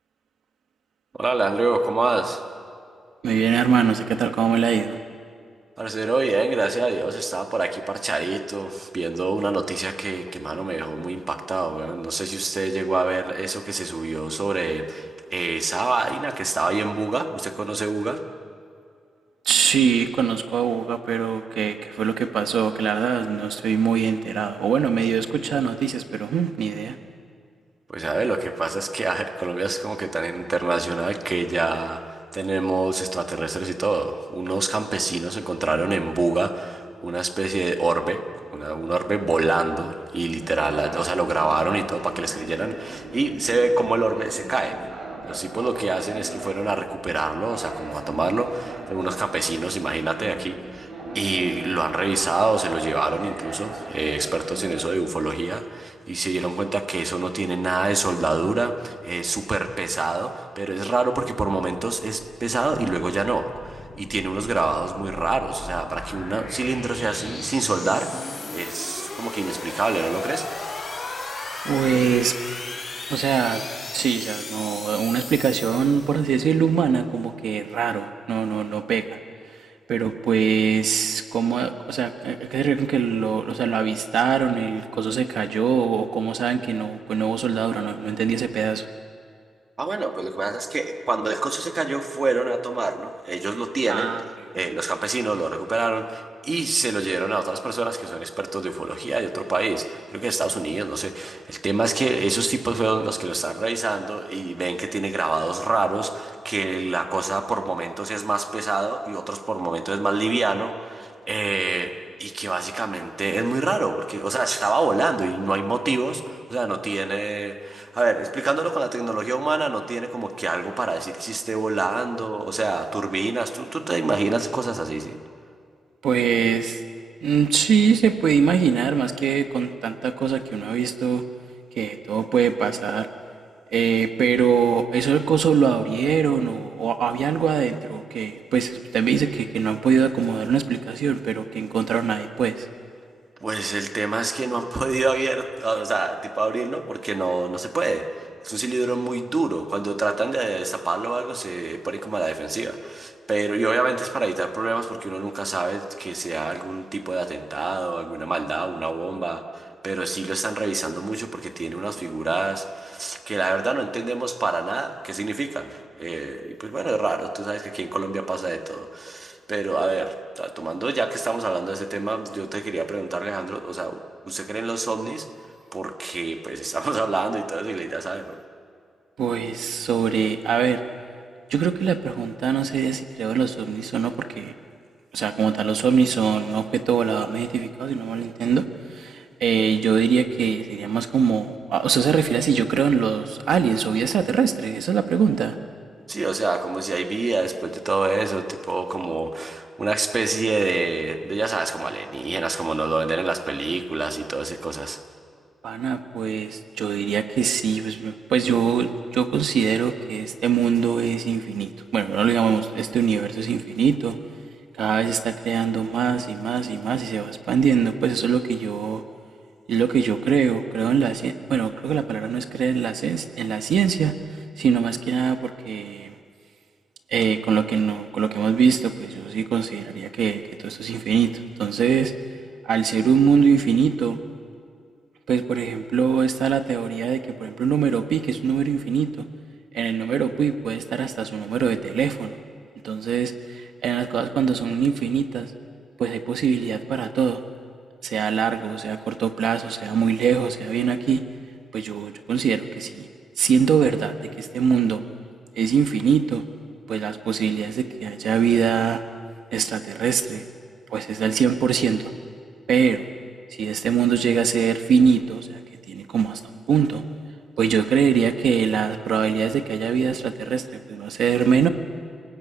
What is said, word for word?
Hola Alejandro, ¿cómo vas? Muy bien, hermano, no sé qué tal, cómo me la ha ido. Parcero, bien, gracias a Dios. Estaba por aquí parchadito, viendo una noticia que, que mano, me dejó muy impactado, weón. No sé si usted llegó a ver eso que se subió sobre eh, esa vaina que estaba ahí en Buga. ¿Usted conoce Buga? Sí, conozco a Uga, pero ¿qué, qué fue lo que pasó? Que la verdad no estoy muy enterado. O bueno, medio he escuchado noticias, pero mm, ni idea. Pues a ver, lo que pasa es que a ver, Colombia es como que tan internacional que ya tenemos extraterrestres y todo. Unos campesinos encontraron en Buga una especie de orbe, una, un orbe volando y literal, o sea, lo grabaron y todo para que les creyeran y se ve como el orbe se cae. Los tipos lo que hacen es que fueron a recuperarlo, o sea, como a tomarlo, algunos campesinos, imagínate aquí, y lo han revisado, se lo llevaron incluso eh, expertos en eso de ufología y se dieron cuenta que eso no tiene nada de soldadura, es súper pesado, pero es raro porque por momentos es pesado y luego ya no. Y tiene unos grabados muy raros, o sea, para que un cilindro sea sin, sin soldar es como que inexplicable, ¿no lo crees? Pues, o sea, sí, o sea, no, una explicación, por así decirlo, humana, como que raro, no, no, no pega. Pero pues, ¿cómo, o sea, a qué se refieren que lo, o sea, lo avistaron, el coso se cayó, o cómo saben que no, pues no hubo soldadura? No, no entendí ese pedazo. Ah, bueno, pues lo que pasa es que cuando el coche se cayó fueron a tomarlo, ellos lo tienen, Ah, ok, eh, los campesinos lo recuperaron y se lo llevaron a otras personas que son expertos de ufología de otro país, creo que de Estados Unidos, no sé. El tema es que esos tipos fueron los que lo están revisando y ven que tiene grabados raros, que la cosa por momentos es más pesado y otros por momentos es más liviano. eh, y que básicamente es muy raro, porque, o sea, estaba volando y no hay motivos, o sea, no tiene, a ver, explicándolo con la tecnología humana, no tiene como que algo para decir que si esté volando, o sea, turbinas, tú, tú te imaginas cosas así, ¿sí? pues mm, sí, se puede imaginar, más que con tanta cosa que uno ha visto, que todo puede pasar. Eh, pero eso el coso lo abrieron o, o había algo adentro que, pues usted me dice que, que no han podido acomodar una explicación, pero que encontraron ahí, pues. Pues el tema es que no han podido abrir, o sea, tipo abrirlo porque no, no se puede. Es un cilindro muy duro. Cuando tratan de destaparlo o algo se pone como a la defensiva. Pero y obviamente es para evitar problemas porque uno nunca sabe que sea algún tipo de atentado, alguna maldad, una bomba. Pero sí lo están revisando mucho porque tiene unas figuras que la verdad no entendemos para nada qué significan. Eh, y pues bueno, es raro. Tú sabes que aquí en Colombia pasa de todo. Pero a ver, tomando ya que estamos hablando de ese tema, yo te quería preguntar, Alejandro, o sea, ¿usted cree en los ovnis? Porque pues estamos hablando y todo eso y la idea sabe, ¿no? Pues sobre, a ver, yo creo que la pregunta no sería si creo en los ovnis o no, porque, o sea, como tal, los ovnis son un objeto volador no identificado, si no mal entiendo. Eh, yo diría que sería más como, ah, o sea, se refiere a si yo creo en los aliens o vida extraterrestre, esa es la pregunta. Sí, o sea, como si hay vida después de todo eso, tipo como una especie de, de ya sabes, como alienígenas, como nos lo venden en las películas y todas esas cosas. Pana, pues yo diría que sí, pues, pues yo, yo considero que este mundo es infinito. Bueno, no lo digamos, este universo es infinito, cada vez está creando más y más y más y se va expandiendo, pues eso es lo que yo, es lo que yo creo, creo en la ciencia, bueno, creo que la palabra no es creer en la, cien- en la ciencia, sino más que nada porque eh, con lo que no, con lo que hemos visto, pues yo sí consideraría que, que todo esto es infinito. Entonces, al ser un mundo infinito, pues por ejemplo está la teoría de que por ejemplo un número pi, que es un número infinito, en el número pi puede estar hasta su número de teléfono. Entonces, en las cosas cuando son infinitas, pues hay posibilidad para todo, sea largo, sea a corto plazo, sea muy lejos, sea bien aquí, pues yo, yo considero que sí, siendo verdad de que este mundo es infinito, pues las posibilidades de que haya vida extraterrestre, pues es del cien por ciento. Pero si este mundo llega a ser finito, o sea que tiene como hasta un punto, pues yo creería que las probabilidades de que haya vida extraterrestre pues va a ser menor.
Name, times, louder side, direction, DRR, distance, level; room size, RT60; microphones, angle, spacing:
voice 1, 1.1-2.4 5.8-18.2 27.9-38.2 38.5-44.8 45.3-50.9 51.1-70.4 89.8-94.1 94.5-111.9 112.2-125.2 143.4-175.3 175.7-178.4 196.1-205.0, right 3 dB, 30° right, 5 dB, 1.5 m, -26 dB
voice 2, 3.2-5.0 19.4-27.0 71.6-72.3 73.1-73.6 73.9-79.2 79.5-88.9 93.9-94.2 126.0-126.8 127.2-131.2 131.7-133.1 133.7-142.7 179.2-180.8 181.5-184.5 185.1-188.6 188.9-195.6 205.6-214.2 214.7-219.0 219.7-226.2 227.1-232.1 232.6-234.2 235.3-239.2 239.7-242.4 242.8-245.5 246.0-247.4 248.0-251.2 251.7-253.1 253.4-255.0 255.6-256.4 256.9-259.0 259.5-260.5 260.9-262.1 262.7-263.1 263.6-265.6 265.9-267.0 267.6-271.7, right 7 dB, 85° right, 7 dB, 1.3 m, -23 dB
sound 1, 40.3-54.8, right 2 dB, 50° right, 4.8 m, -38 dB
sound 2, 62.2-76.6, left 3 dB, 35° left, 5.3 m, -35 dB
29.5 x 19.0 x 8.5 m, 2.3 s
wide cardioid pair, 175°, 0 cm